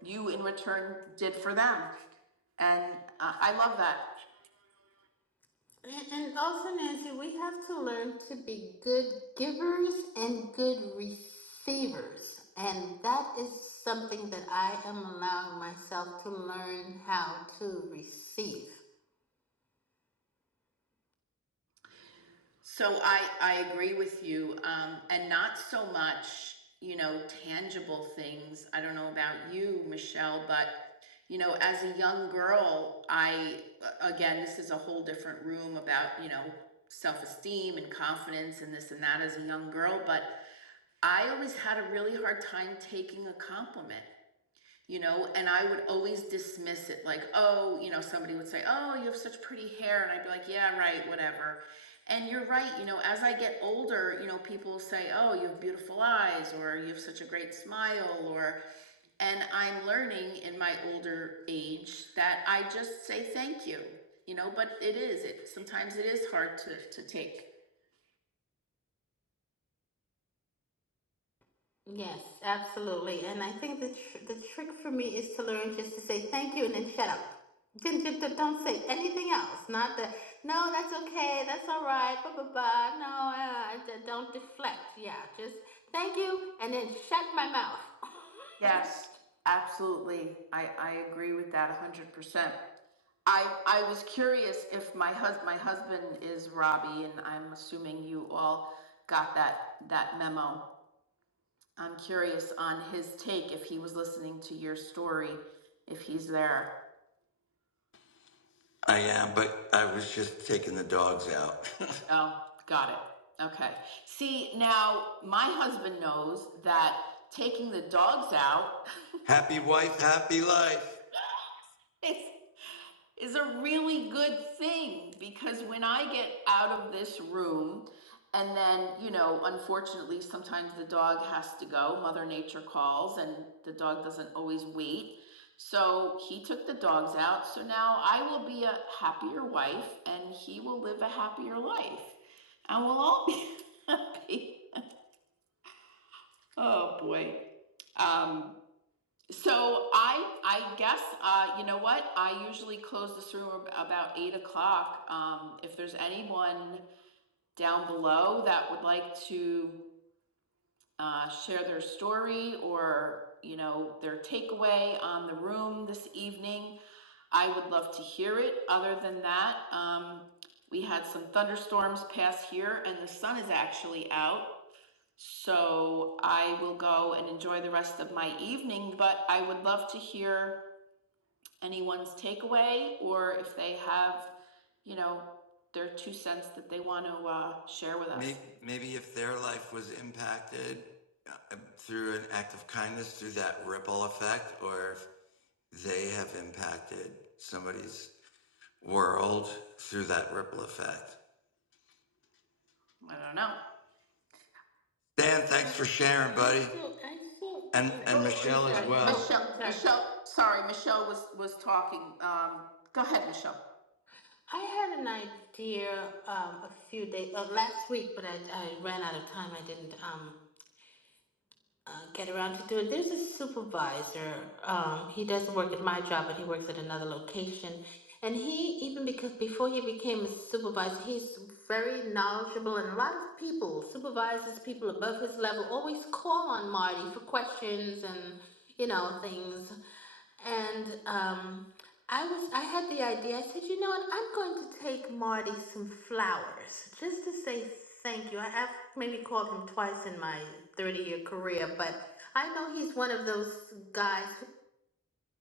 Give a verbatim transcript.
you in return did for them. And uh, I love that. And, and also, Nancy, we have to learn to be good givers and good receivers. And that is something that I am allowing myself to learn how to receive. So I, I agree with you, um, and not so much, you know, tangible things. I don't know about you, Michelle, but, you know, as a young girl, I, again, this is a whole different room about, you know, self-esteem and confidence and this and that as a young girl, but I always had a really hard time taking a compliment. You know, and I would always dismiss it like, oh, you know, somebody would say, oh, you have such pretty hair. And I'd be like, yeah, right, whatever. And you're right, you know, as I get older, you know, people say, oh, you have beautiful eyes, or you have such a great smile, or, and I'm learning in my older age that I just say thank you, you know, but it is, it sometimes it is hard to, to take. Yes, absolutely. And I think the tr- the trick for me is to learn just to say thank you and then shut up. Don't say anything else. Not the, no, that's okay, that's all right, blah, blah, blah. No, uh, don't deflect. Yeah, just thank you and then shut my mouth. Yes, absolutely. I, I agree with that one hundred percent. I I was curious if my hus- my husband is Robbie, and I'm assuming you all got that that memo. I'm curious on his take, if he was listening to your story, if he's there. I am, but I was just taking the dogs out. Oh, got it. Okay. See, now my husband knows that taking the dogs out Happy wife, happy life. is, is a really good thing, because when I get out of this room, and then, you know, unfortunately, sometimes the dog has to go. Mother Nature calls, and the dog doesn't always wait. So he took the dogs out. So now I will be a happier wife, and he will live a happier life. And we'll all be happy. Oh, boy. Um, so I I guess, uh, you know what? I usually close this room about eight o'clock. Um, if there's anyone down below that would like to uh, share their story, or, you know, their takeaway on the room this evening, I would love to hear it. Other than that, um, we had some thunderstorms pass here, and the sun is actually out. So I will go and enjoy the rest of my evening, but I would love to hear anyone's takeaway, or if they have, you know, their two cents that they want to uh, share with us. Maybe, maybe if their life was impacted uh, through an act of kindness, through that ripple effect, or if they have impacted somebody's world through that ripple effect. I don't know. Dan, thanks for sharing, buddy. And and Michelle as well. Michelle, Michelle, sorry, Michelle was, was talking. Um, go ahead, Michelle. I had an idea um, a few days, uh, last week, but I, I ran out of time. I didn't um, uh, get around to do it. There's a supervisor. Um, he doesn't work at my job, but he works at another location. And he, even because before he became a supervisor, he's very knowledgeable. And a lot of people, supervisors, people above his level, always call on Marty for questions and, you know, things. And um, I was, I had the idea. I said, you know what? I'm going to take Marty some flowers just to say thank you. I have maybe called him twice in my thirty-year career, but I know he's one of those guys who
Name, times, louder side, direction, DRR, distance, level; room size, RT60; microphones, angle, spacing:
voice 1, 0.0-2.0 2.6-4.0 21.9-22.3 22.6-26.5 26.8-30.7 31.0-36.5 36.9-40.7 41.0-44.0 44.7-58.9 59.2-64.0 64.3-67.3 88.6-89.1 89.5-92.5 93.3-100.6 101.8-105.4 105.9-106.7 112.1-112.3 112.7-113.0 113.4-117.0 117.3-119.2 121.1-121.5 122.0-122.2 122.6-122.9 123.2-142.0 142.3-143.6 143.9-144.4 144.7-144.9 145.6-145.8 146.1-146.2 146.6-147.3 148.0-148.5 149.3-156.8 157.6-159.8 161.0-163.2 163.4-170.2 170.7-174.4 175.2-180.6 181.6-184.2 184.9-185.2 185.7-188.3 203.0-203.6 208.1-212.6 212.9-213.6, right 3 dB, 85° right, 6 dB, 3.7 m, -32 dB
voice 2, 5.8-18.8 71.9-77.2 77.7-88.6 205.6-205.7 206.4-209.8 214.1-214.2 214.5-220.3 220.8-220.9 221.9-238.5 238.8-247.7 248.0-254.4, left 1 dB, 10° left, 6 dB, 4.0 m, -35 dB
voice 3, 108.8-112.0 119.3-120.8 188.1-188.4 188.6-190.8 191.3-195.0 195.7-198.1 198.8-201.0 205.2-206.7 207.7-209.2, left 4 dB, 60° left, 9 dB, 2.3 m, -31 dB
26.5 x 23.0 x 6.2 m, 0.79 s
head